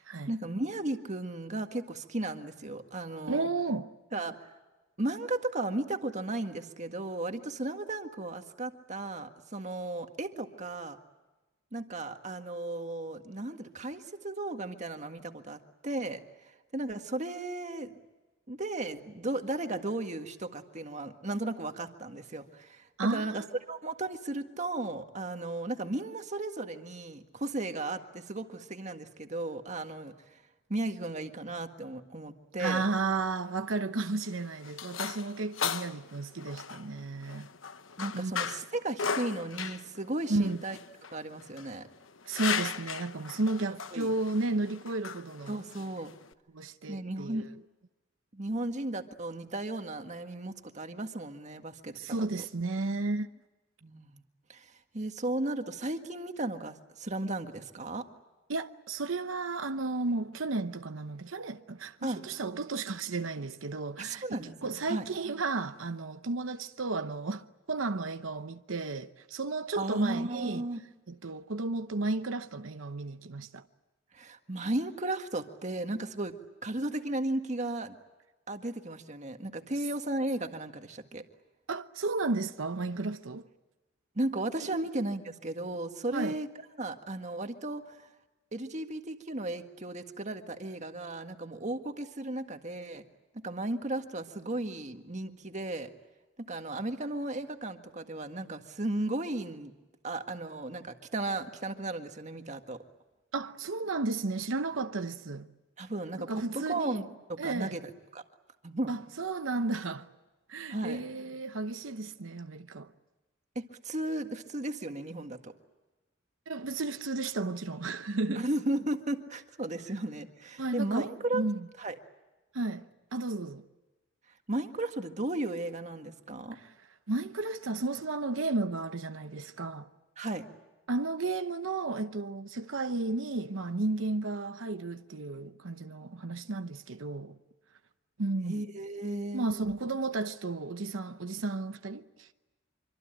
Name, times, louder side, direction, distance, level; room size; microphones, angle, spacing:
voice 1, 0.3-3.5 4.1-4.5 5.0-11.0 11.7-16.2 16.7-17.9 18.5-30.4 30.7-32.8 38.0-40.8 41.1-41.9 43.9-44.1 45.5-46.1 46.9-47.5 48.3-52.3 53.8-54.2 54.5-58.1 62.0-62.2 64.0-65.1 69.8-70.8 74.1-76.3 76.6-78.0 78.5-81.2 84.1-86.5 86.8-88.1 88.5-93.0 93.3-95.9 96.4-99.7 100.0-102.8 105.8-108.2 108.6-108.9 110.7-111.0 113.5-115.5 118.3-121.4 121.8-121.9 124.5-126.6 130.2-130.4 138.4-139.4, right 2 dB, 35° right, 1.7 m, -35 dB
voice 2, 3.3-3.9 23.0-23.5 32.6-37.5 38.1-38.3 40.3-40.6 42.3-45.6 46.5-47.5 51.9-53.3 58.5-70.7 71.1-73.6 81.7-83.5 84.7-84.9 86.1-86.4 103.3-105.5 106.2-107.0 107.4-107.8 108.9-110.1 110.5-112.9 116.5-118.5 120.6-121.7 122.5-123.6 126.5-126.7 127.1-129.9 130.9-137.4 138.2-138.6 139.3-142.3, right 3 dB, 90° right, 0.9 m, -33 dB
sound 1, 34.0-46.3, left 6 dB, 80° left, 1.1 m, -38 dB
25.5 x 25.0 x 8.9 m
head